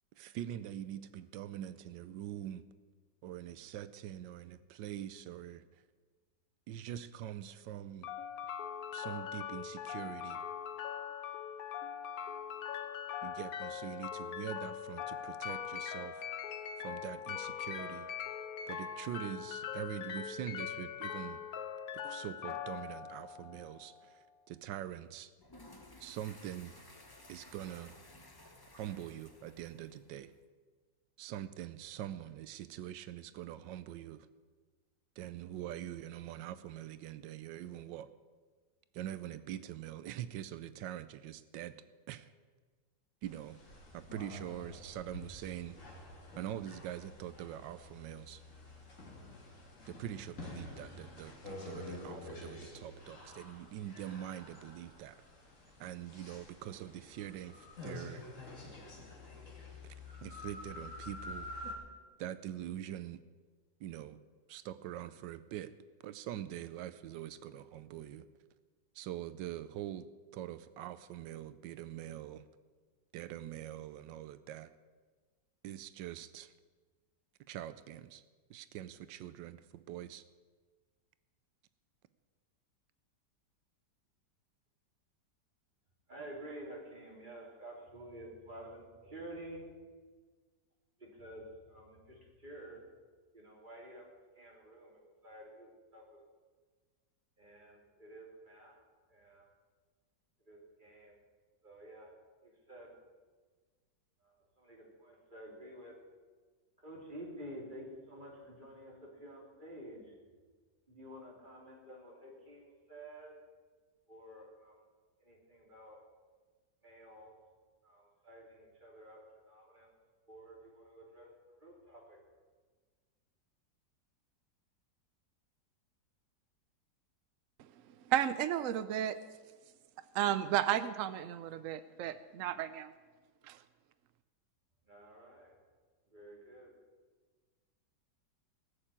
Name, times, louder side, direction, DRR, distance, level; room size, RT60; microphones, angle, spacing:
voice 1, 0.2-2.6 3.2-5.8 6.7-8.1 8.9-10.4 13.2-16.3 16.8-18.1 18.7-21.4 22.0-25.3 26.0-26.7 27.3-28.0 28.8-30.3 31.2-34.3 35.2-38.1 38.9-41.7 42.1-42.3 43.2-43.6 43.9-45.8 46.4-48.4 49.9-55.2 55.8-58.2 60.2-61.5 62.2-63.2 63.8-64.2 64.5-65.7 66.0-68.2 68.9-70.0 70.3-72.4 73.1-74.7 75.6-76.5 77.5-78.2 78.5-80.2, right 11 dB, 90° right, 13 dB, 1.3 m, -44 dB
sound 1, 8.0-24.0, left 8 dB, 60° left, 1.2 m, -41 dB
sound 2, 25.4-30.4, left 2 dB, 15° left, 0.9 m, -57 dB
sound 3, 43.2-61.7, left 2 dB, 45° left, 2.9 m, -49 dB
voice 2, 86.1-89.7 91.0-92.8 93.3-94.1 94.3-96.2 97.4-98.8 99.1-99.5 100.4-101.2 101.6-102.1 102.4-102.9 104.2-106.0 106.8-110.1 110.9-113.4 114.1-114.8 115.2-116.0 116.8-117.3 117.8-119.2 119.5-119.9 120.3-122.2 134.8-135.6 136.1-136.7, right 1 dB, 25° right, -3 dB, 3.6 m, -51 dB
voice 3, 128.1-129.2 130.1-132.9 133.4-133.6, right 11 dB, 75° right, 13 dB, 0.7 m, -33 dB
19.0 x 6.8 x 8.7 m, 1.4 s
omnidirectional pair, 1.9 m